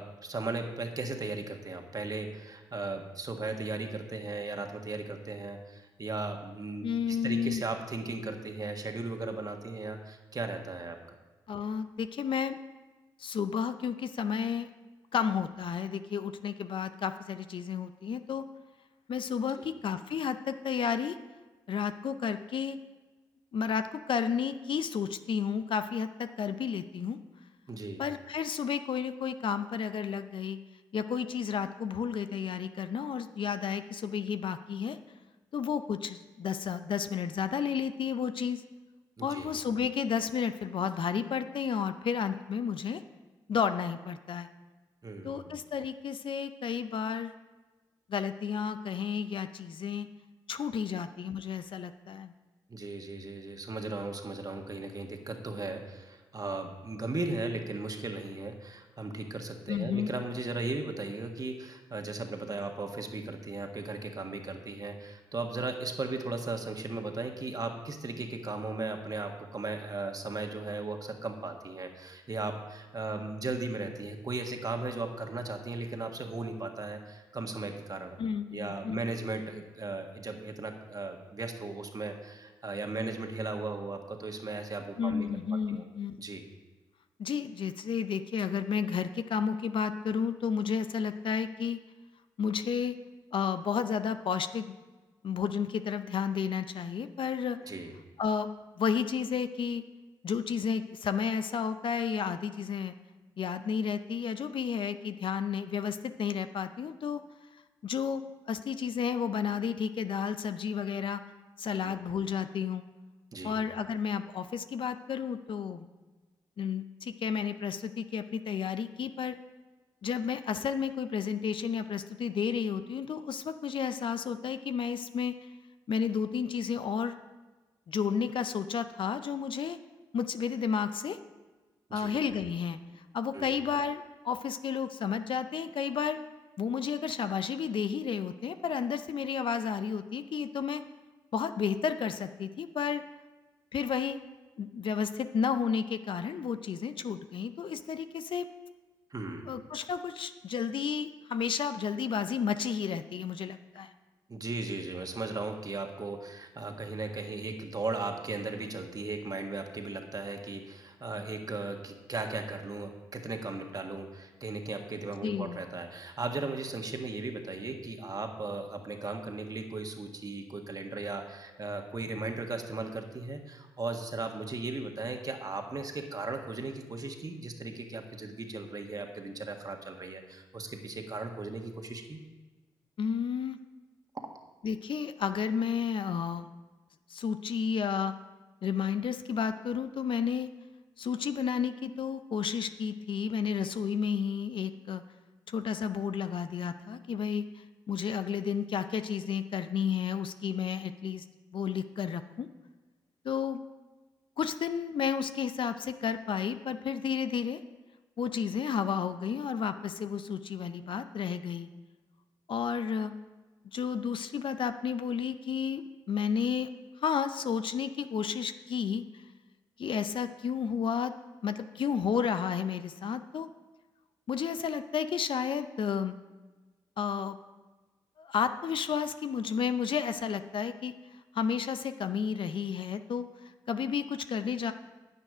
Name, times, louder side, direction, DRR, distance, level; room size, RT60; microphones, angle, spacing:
voice 1, 0.0-11.0 19.6-19.7 27.7-28.0 39.2-39.5 45.0-45.5 50.9-51.0 52.7-78.2 78.5-85.3 85.7-85.9 86.2-86.5 97.7-97.9 111.8-111.9 113.3-113.5 131.9-132.2 133.3-133.5 149.1-149.5 154.3-182.2, right 3 dB, 40° right, 4 dB, 1.6 m, -37 dB
voice 2, 6.8-7.6 11.5-12.6 13.2-14.7 15.1-18.4 19.1-21.2 21.7-22.8 23.5-27.2 28.0-30.6 30.9-35.0 35.5-38.6 39.2-43.0 43.5-44.5 45.2-47.3 48.1-50.1 50.5-52.3 59.7-60.1 78.2-79.0 85.0-86.2 87.2-91.8 92.4-93.0 93.3-94.7 95.2-97.6 98.2-99.8 100.2-102.9 103.4-107.2 107.8-111.2 111.6-112.8 113.4-115.9 116.6-119.4 120.0-125.3 125.9-127.2 127.9-129.8 130.1-131.2 131.9-132.8 133.1-136.2 136.6-140.8 141.3-143.0 143.7-144.2 144.6-148.5 149.5-153.9 165.2-165.6 183.0-183.6 184.6-186.5 187.1-188.1 188.6-190.5 191.0-195.0 195.5-201.2 201.5-202.5 203.2-203.6 204.4-207.6 208.2-211.7 212.5-213.1 213.7-216.7 217.0-219.2 219.8-221.1 221.4-223.5 224.3-226.2 227.0-227.4 228.2-230.9 231.3-234.7, left 7 dB, 60° left, 11 dB, 0.6 m, -32 dB
9.7 x 9.4 x 5.0 m, 1.2 s
hypercardioid pair, 40°, 10 cm